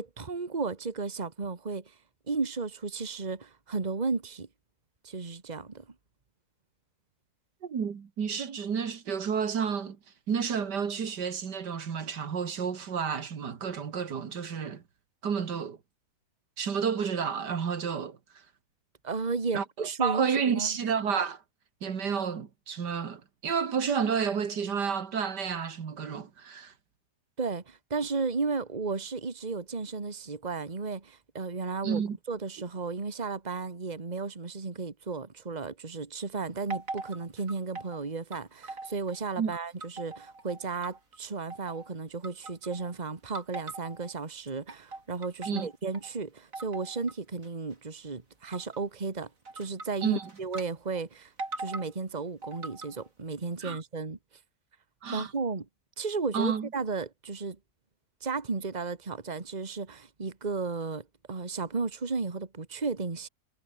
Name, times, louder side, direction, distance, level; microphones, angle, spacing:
voice 1, 0.0-2.0 2.3-4.5 5.0-5.9 19.0-20.8 27.4-32.0 32.3-51.3 51.6-54.2 55.1-55.7 56.0-57.6 58.2-63.3, right 4 dB, 25° right, 1.9 m, -34 dB
voice 2, 7.6-10.0 10.3-14.8 15.2-15.8 16.6-18.2 19.5-21.4 21.8-26.7 31.8-32.1 39.4-39.5 45.5-45.7 50.0-50.2 53.6-53.8 55.0-55.3 56.3-56.7, right 6 dB, 75° right, 2.4 m, -30 dB
sound 1, 36.7-38.0 38.3-39.2 39.5-41.2 41.5-41.9 42.2-42.9 43.3-44.1 44.5-46.1 46.5-47.1 47.4-47.7 48.5-48.8 49.4-50.7 50.9-51.0 51.4-51.9 52.4-53.1, right 3 dB, 50° right, 4.3 m, -41 dB
omnidirectional pair, 1.8 m